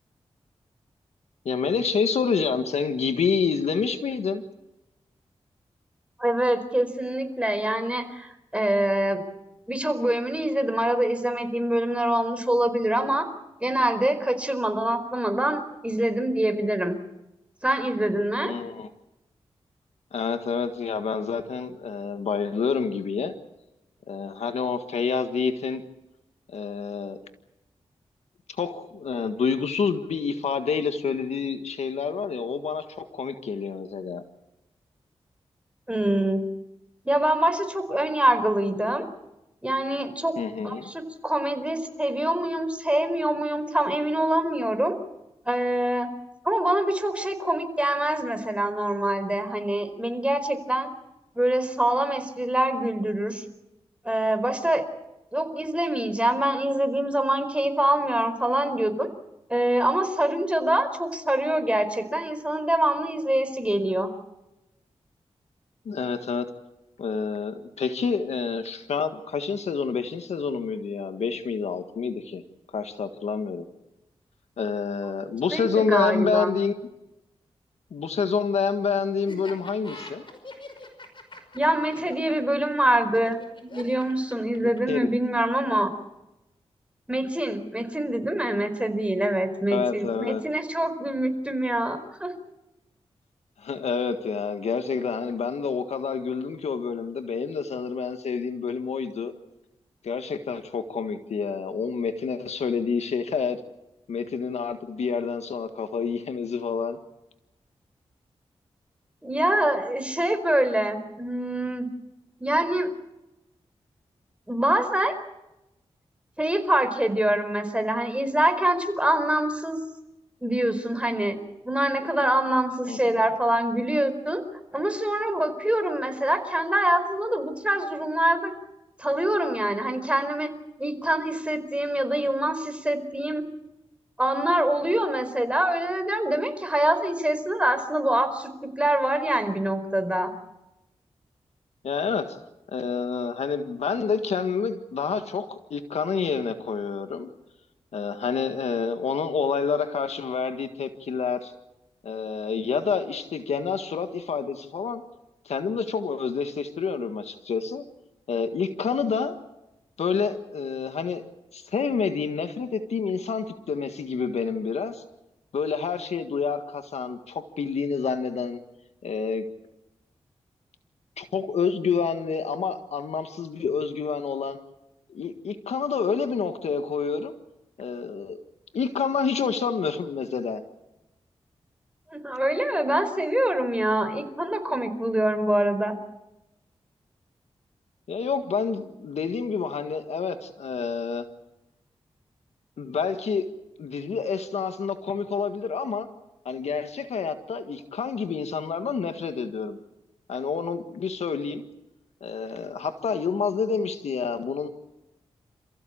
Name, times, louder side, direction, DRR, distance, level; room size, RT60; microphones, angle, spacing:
voice 1, 1.4-4.4 18.4-18.9 20.1-23.3 24.1-25.8 26.5-27.2 28.6-34.2 40.4-40.9 65.8-66.4 67.0-72.4 72.7-73.7 74.6-76.7 77.9-80.2 84.9-85.0 89.7-90.4 93.6-99.3 100.0-103.6 104.1-107.0 122.9-123.2 141.8-142.4 142.7-147.3 147.9-151.5 152.0-155.0 155.4-157.8 158.3-159.3 160.0-161.2 161.5-165.0 165.5-168.6 169.0-169.4 171.2-174.6 175.1-177.4 177.8-178.4 178.7-180.6 188.1-191.2 192.8-193.5 193.8-196.1 196.4-199.8 200.3-201.6 202.2-204.7, left 5 dB, 90° left, 8 dB, 1.7 m, -28 dB
voice 2, 6.2-9.2 9.7-13.3 13.6-16.9 17.6-18.5 35.9-36.4 37.0-39.0 39.6-40.3 40.6-40.9 41.2-44.9 45.5-46.1 46.4-50.9 51.3-53.4 54.0-54.8 55.3-59.1 59.5-64.1 75.5-76.5 81.5-85.9 87.1-92.3 109.2-111.9 112.4-112.9 114.5-115.1 116.4-119.8 120.4-121.4 121.6-124.4 124.7-128.5 129.0-130.5 130.8-133.4 134.2-140.3 182.1-185.9, right 1 dB, 10° right, 8 dB, 4.6 m, -25 dB
Laughter, 79.3-85.0, left 2 dB, 50° left, 5.5 m, -43 dB
28.5 x 15.5 x 8.8 m, 0.95 s
cardioid pair, 55°, 11 cm